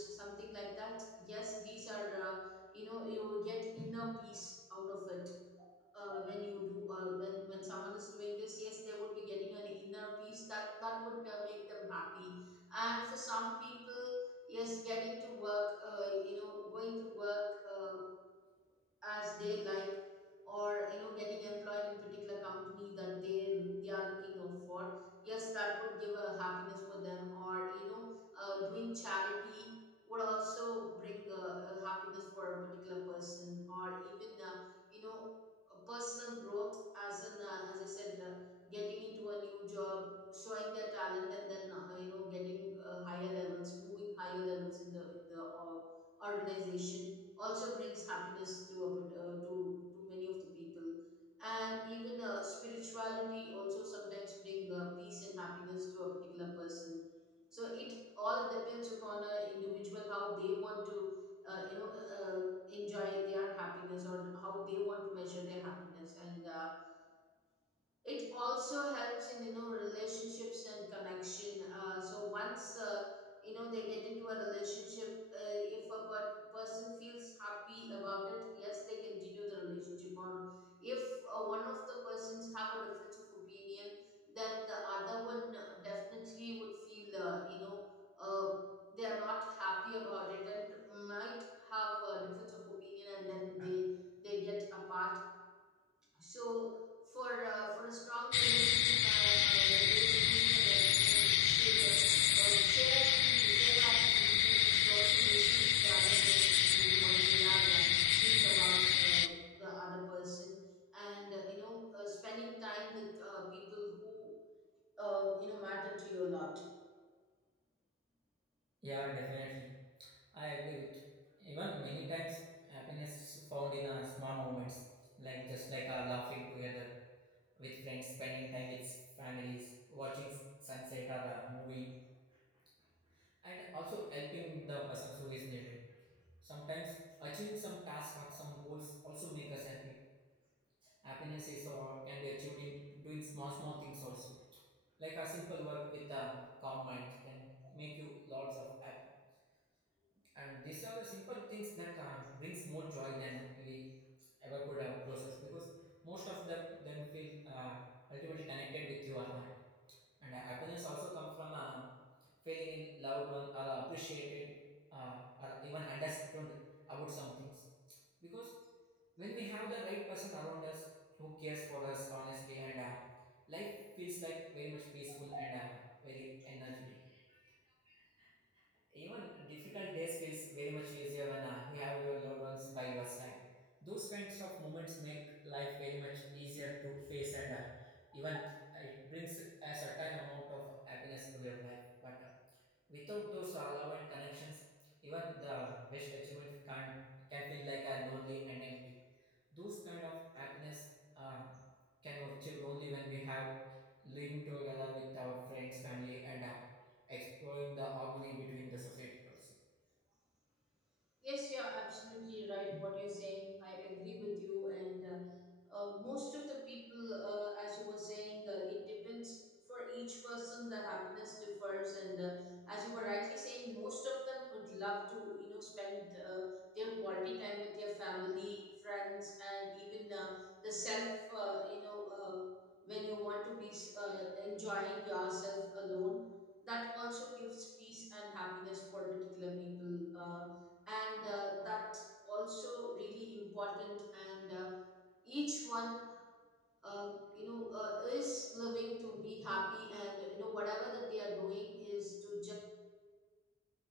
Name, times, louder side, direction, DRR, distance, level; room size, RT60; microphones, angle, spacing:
voice 1, 0.0-5.4 5.9-14.2 14.5-18.1 19.0-20.0 20.5-34.6 34.9-35.3 35.7-45.8 46.2-47.1 47.4-51.0 51.4-57.0 57.5-61.2 61.4-66.8 68.0-73.2 73.4-84.0 84.3-87.8 88.2-88.6 88.9-95.3 96.1-107.9 108.2-110.6 110.9-114.4 115.0-116.7 211.2-219.4 219.7-232.4 232.8-236.3 236.6-240.6 240.9-244.7 245.2-246.2 246.8-252.5, left 1 dB, 5° right, -6 dB, 2.1 m, -43 dB
sound 1, 98.3-109.3, left 13 dB, 70° left, 0.3 m, -29 dB
voice 2, 118.8-119.7 120.0-121.0 121.4-122.4 122.7-124.8 125.2-126.9 127.6-131.9 133.2-135.8 136.4-140.0 140.8-144.6 145.0-149.0 150.3-153.8 154.4-155.7 156.0-157.8 158.1-159.5 160.2-161.9 162.4-164.5 164.9-166.6 166.9-167.6 168.2-168.5 169.2-170.8 171.2-173.0 173.5-177.5 177.8-178.6 178.9-183.4 183.8-188.4 188.7-192.3 192.9-194.6 195.0-196.9 197.3-198.9 199.5-200.8 201.1-201.5 202.0-203.6 204.0-206.6 207.1-209.5, equal, 25° right, -6 dB, 1.4 m, -46 dB
10.5 x 4.5 x 4.5 m, 1.5 s
head